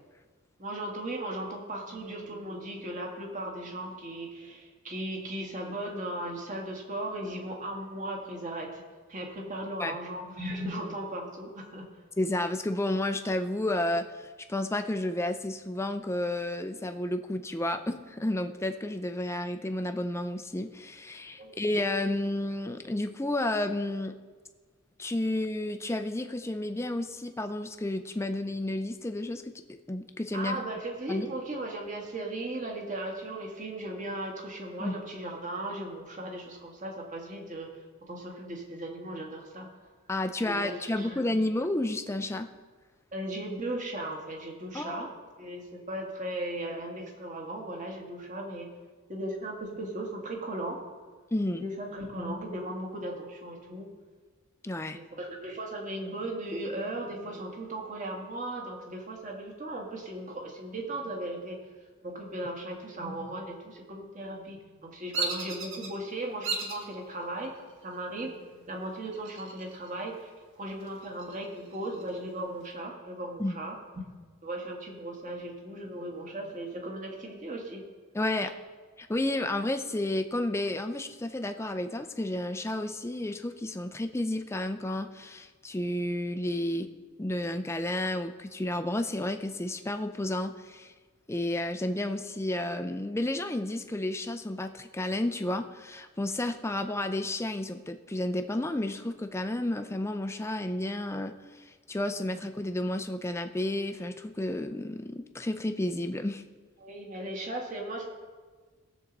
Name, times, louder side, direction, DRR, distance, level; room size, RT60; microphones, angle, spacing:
voice 1, 0.6-8.8 9.1-11.9 21.4-21.5 30.3-37.7 38.1-39.7 40.4-41.2 43.1-45.1 45.4-48.7 49.1-50.8 51.5-53.9 54.9-61.6 62.0-67.5 67.8-70.3 70.6-73.8 74.4-77.9 78.4-78.5 102.3-102.4 106.8-108.1, right 1 dB, 35° right, 1 dB, 1.7 m, -37 dB
voice 2, 12.2-24.1 25.0-30.6 31.1-31.3 34.8-34.9 40.1-42.5 44.7-45.1 51.3-51.7 54.6-55.0 73.4-73.6 78.1-78.5 79.0-86.9 87.2-90.9 91.3-106.4, left 1 dB, 10° left, 8 dB, 0.5 m, -31 dB
Bird vocalization bird call bird song, 65.1-65.9 66.4-66.9 67.4-67.9 69.1-69.9 70.2-70.3 70.8-72.2, right 3 dB, 55° right, 1.6 m, -35 dB
18.0 x 7.2 x 4.0 m, 1.5 s
head